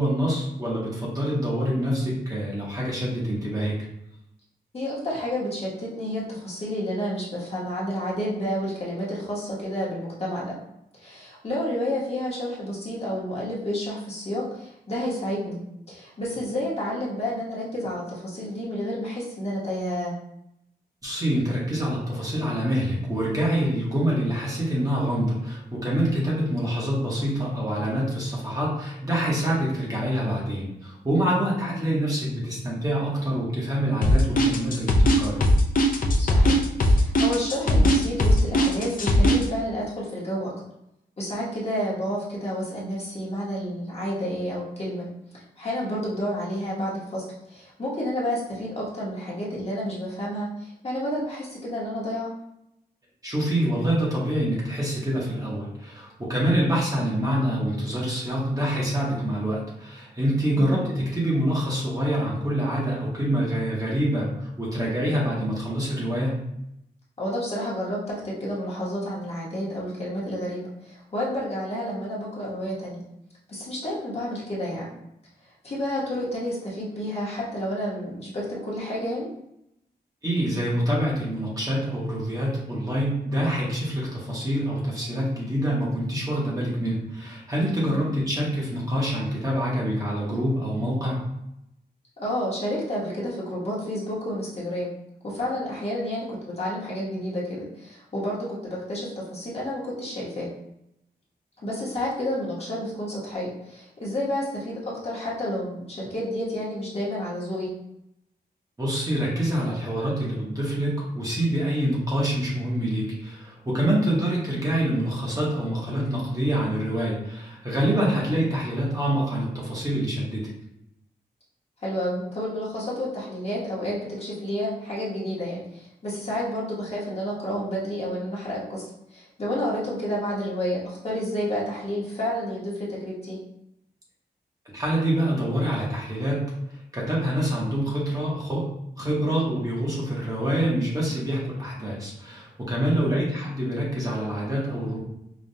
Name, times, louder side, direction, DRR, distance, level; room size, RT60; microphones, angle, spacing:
voice 1, 0.0-3.8 21.0-35.5 53.2-66.4 80.2-91.2 108.8-120.5 134.7-136.4 136.7-138.7 139.0-145.0, equal, 20° right, -5 dB, 1.0 m, -26 dB
voice 2, 4.7-10.5 11.0-15.6 15.9-20.1 31.4-31.9 36.2-40.5 41.2-45.1 45.6-52.3 60.5-60.9 67.2-73.0 73.5-75.0 75.6-79.3 87.9-88.1 92.2-94.9 95.2-100.5 101.6-107.7 118.1-118.3 121.8-133.4 143.1-143.3, equal, 40° left, -6 dB, 1.1 m, -30 dB
sound 1, 34.0-39.4, left 1 dB, 55° left, 0.5 m, -19 dB
5.0 x 2.4 x 2.7 m, 0.81 s
wide cardioid pair, 175°, 17 cm